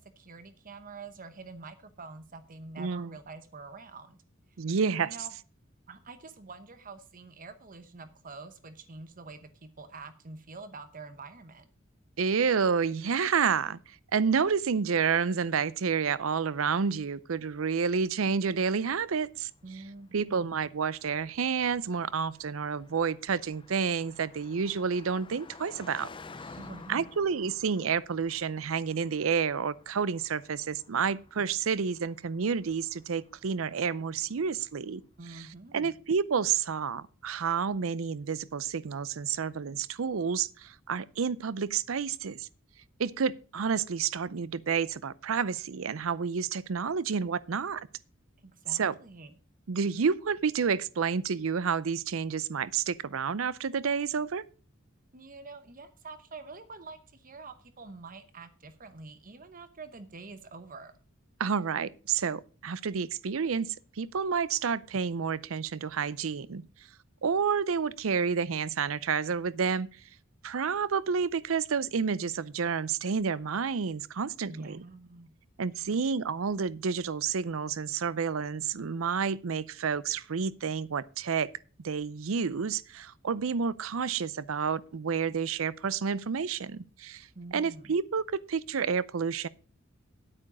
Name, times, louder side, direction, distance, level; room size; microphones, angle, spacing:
voice 1, 0.0-4.2 5.0-5.3 5.9-11.7 19.6-20.6 26.6-27.1 35.2-35.9 48.4-49.3 55.1-60.9 74.4-75.3 75.8-76.0 87.3-87.9, right 3 dB, 45° right, 0.9 m, -46 dB
voice 2, 2.8-3.1 4.6-5.2 12.2-13.8 14.1-19.5 20.1-26.1 26.9-35.0 35.3-35.5 35.7-42.5 43.0-47.9 48.8-48.9 49.7-54.4 61.4-66.6 67.2-69.9 70.4-74.8 75.6-81.5 81.8-87.3 87.5-89.5, right 6 dB, 85° right, 0.5 m, -29 dB
Car passing by, 18.0-34.5, left 4 dB, 25° left, 0.6 m, -53 dB
9.9 x 8.8 x 4.9 m
head